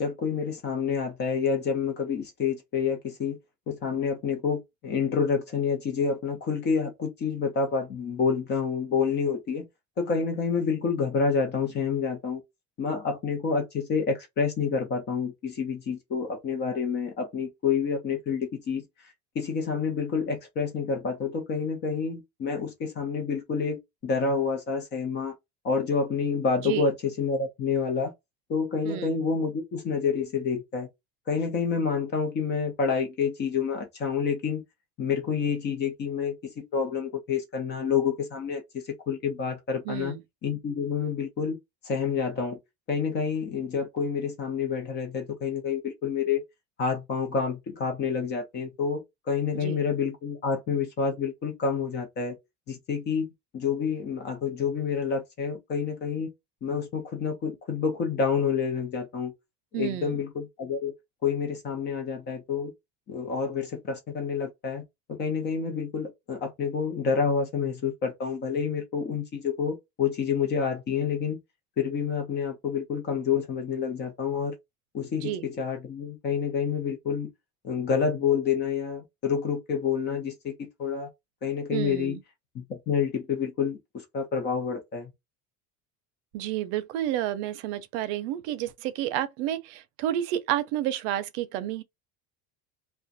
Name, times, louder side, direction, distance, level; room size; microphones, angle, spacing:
voice 1, 0.0-3.4 3.7-9.6 10.0-12.4 12.8-25.3 25.6-28.1 28.5-30.9 31.3-34.6 35.0-40.1 40.4-41.6 41.8-42.6 42.9-46.4 46.8-52.4 52.7-53.3 53.5-56.3 56.6-59.3 59.7-60.9 61.2-62.7 63.1-64.8 65.1-71.4 71.8-74.5 74.9-77.3 77.6-81.1 81.4-82.2 82.5-85.1, left 6 dB, 35° left, 0.5 m, -28 dB
voice 2, 39.9-40.2 49.5-49.8 59.7-60.2 75.2-75.4 81.7-82.2 86.3-91.8, right 12 dB, 85° right, 0.5 m, -30 dB
2.4 x 2.2 x 2.5 m
cardioid pair, 160°, 33 cm